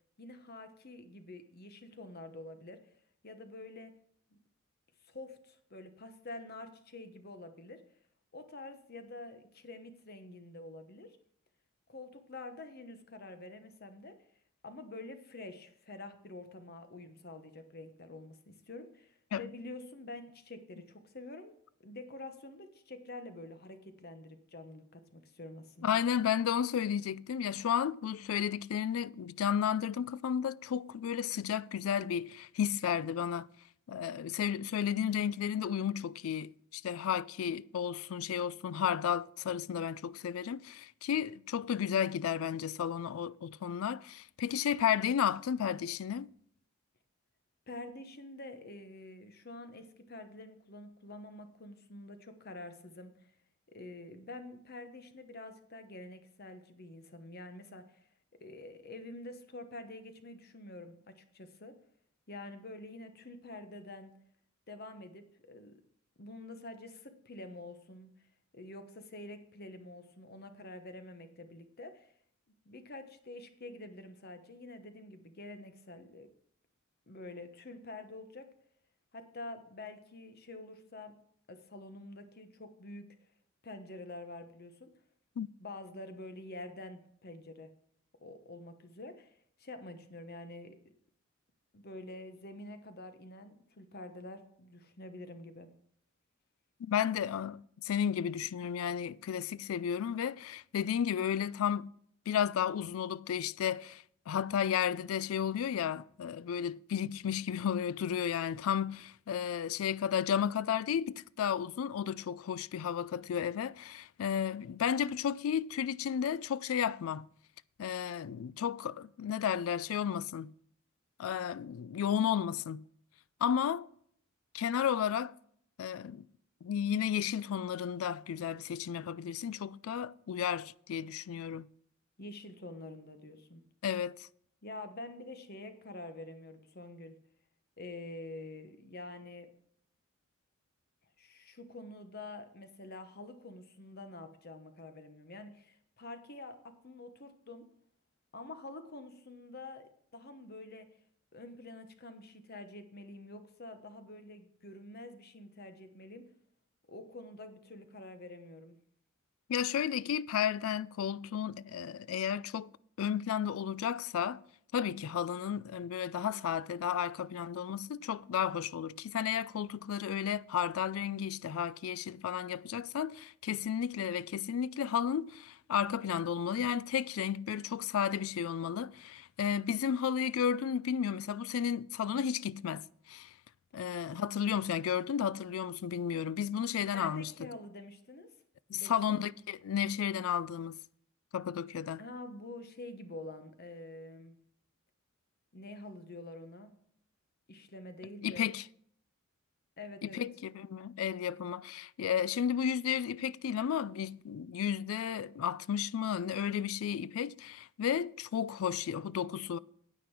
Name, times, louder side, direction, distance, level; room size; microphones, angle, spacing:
voice 1, 0.2-2.8 3.2-3.9 4.3-4.4 5.0-7.8 8.3-11.2 11.9-14.2 14.6-21.5 21.8-26.0 47.7-53.3 53.7-58.1 58.4-61.8 62.3-64.1 64.7-65.8 66.2-68.1 68.5-72.1 72.6-76.3 77.1-78.5 79.1-81.1 81.5-83.1 83.6-84.9 85.6-87.7 88.2-89.3 89.6-90.7 91.7-95.7 132.2-133.6 134.6-137.2 137.8-139.5 141.2-147.7 148.3-150.9 151.3-156.3 156.9-158.8 186.9-188.3 188.7-189.2 192.0-194.4 195.5-196.7 197.5-198.5 199.8-200.3, left 2 dB, 50° left, 1.1 m, -47 dB
voice 2, 25.8-33.5 33.9-46.3 85.4-85.5 96.8-101.9 102.3-117.3 117.8-120.5 121.2-122.8 123.4-123.9 124.5-125.4 125.8-126.2 126.6-131.7 133.8-134.3 159.5-162.7 163.0-164.4 164.7-183.3 183.7-187.5 188.7-190.8 191.3-192.0 198.2-198.6 200.0-209.6, left 8 dB, 90° left, 0.3 m, -33 dB
9.3 x 9.2 x 4.8 m
head